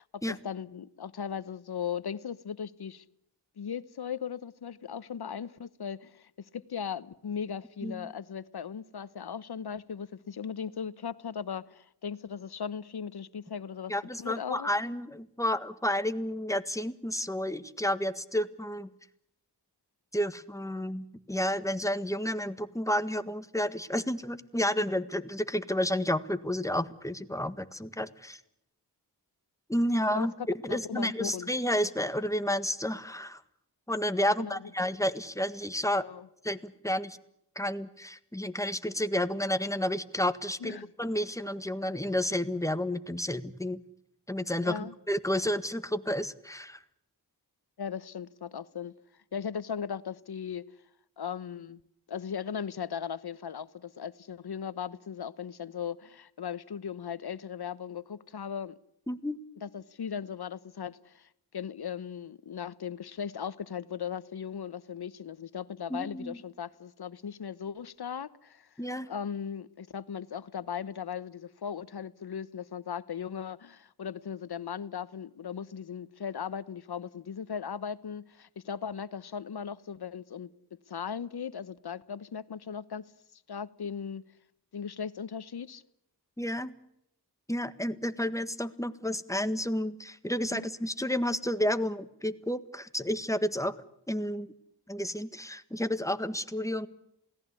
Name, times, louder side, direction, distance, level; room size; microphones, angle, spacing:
voice 1, 0.0-3.0 3.6-13.9 14.2-14.7 30.1-31.5 34.2-34.7 35.9-36.3 40.6-40.9 44.6-44.9 47.8-48.9 49.3-50.7 51.2-51.8 52.1-58.7 59.6-68.7 69.1-80.5 80.9-83.0 83.3-84.2 84.7-85.8 90.5-90.7, left 7 dB, 65° left, 1.1 m, -38 dB
voice 2, 7.8-8.1 13.9-18.9 20.1-28.4 29.7-30.3 30.6-33.4 33.9-36.0 36.4-37.2 37.5-43.8 44.3-46.8 59.1-59.4 65.9-66.4 68.8-69.1 86.4-86.7 87.5-93.7 94.1-94.5 94.9-96.9, left 1 dB, 10° left, 1.6 m, -31 dB
28.0 x 18.0 x 8.3 m
cardioid pair, 70°, 40 cm